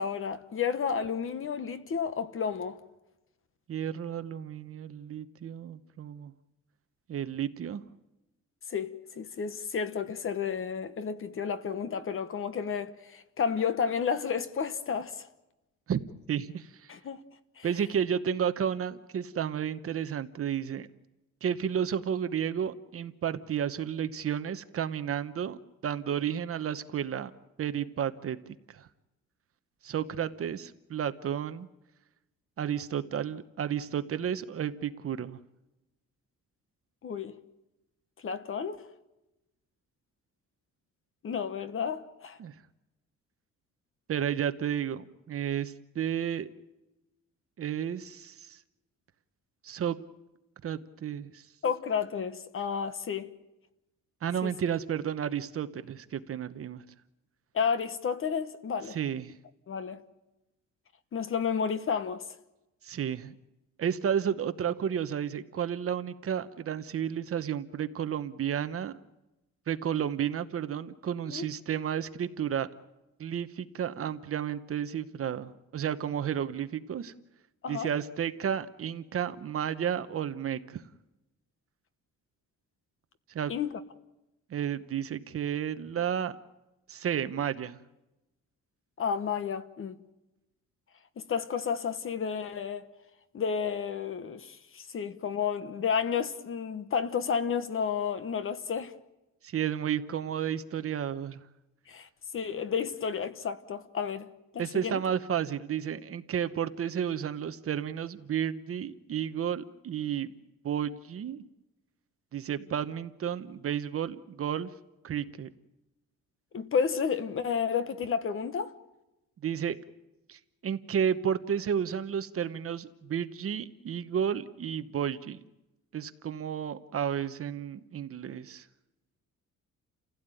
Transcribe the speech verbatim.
Ahora, hierro, aluminio, litio o plomo. Hierro, aluminio, litio, plomo. ¿El litio? Sí, sí, sí, es cierto que se re- repitió la pregunta, pero como que me cambió también las respuestas. Sí. Pensé que yo tengo acá una que está medio interesante. Dice, ¿qué filósofo griego impartía sus lecciones caminando, dando origen a la escuela peripatética? ¿Sócrates, Platón, Aristótel- Aristóteles o Epicuro? Uy, ¿Platón? No, ¿verdad? Pero ya te digo, este es Sócrates. Sócrates, ah, sí, Ah, no, sí, mentiras, sí. perdón, Aristóteles, qué pena leí mal. Aristóteles, vale, Sí, vale. Nos lo memorizamos. sí. Esta es ot- otra curiosa, dice, ¿cuál es la única gran civilización precolombiana, precolombina, perdón, con un sistema de escritura glífica ampliamente descifrado? O sea, como jeroglíficos. Dice Ajá. azteca, inca, maya, olmeca. O sea, Inca. eh, dice que la C, maya. Ah, Maya. mm. Estas cosas así de, de, sí, como de años, mm, tantos años, no, no lo sé. Sí, es muy cómodo de historiador. Sí, de historia, exacto. A ver, la Este está siguiente. más fácil. Dice, ¿en qué deporte se usan los términos birdie, eagle y bogey? Dice badminton, béisbol, golf, cricket. ¿Puedes eh, eh, repetir la pregunta? Dice, ¿en qué deporte se usan los términos birdie, eagle y bogey? Es como aves en inglés.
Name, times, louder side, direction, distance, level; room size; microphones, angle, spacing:
voice 1, 0.0-2.8 8.7-15.3 16.9-17.2 17.6-17.7 37.0-37.4 38.2-38.9 41.2-42.4 51.6-53.3 54.4-54.5 57.5-59.0 59.7-60.0 61.1-62.3 71.3-71.5 77.6-77.9 83.5-83.7 89.0-90.0 91.2-92.9 93.3-98.9 101.9-102.1 102.3-104.3 104.5-105.0 116.5-118.8, left 6 dB, 40° left, 1.1 m, -31 dB
voice 2, 3.7-6.3 7.1-7.8 15.9-16.0 16.3-16.9 17.6-20.9 21.4-27.3 27.6-28.9 29.8-31.7 32.6-35.4 42.4-42.5 44.1-46.5 47.6-48.6 49.6-50.0 50.6-51.5 54.2-56.8 58.9-59.3 62.8-63.4 63.8-69.0 69.7-72.7 73.2-77.1 77.7-80.8 83.3-83.5 84.5-86.3 86.9-87.8 99.4-101.4 104.6-111.4 112.3-114.7 115.0-115.5 119.4-119.8 120.3-125.4 125.9-128.7, right 9 dB, 45° right, 1.0 m, -32 dB
29.5 x 16.0 x 9.1 m
wide cardioid pair, 175°, 31 cm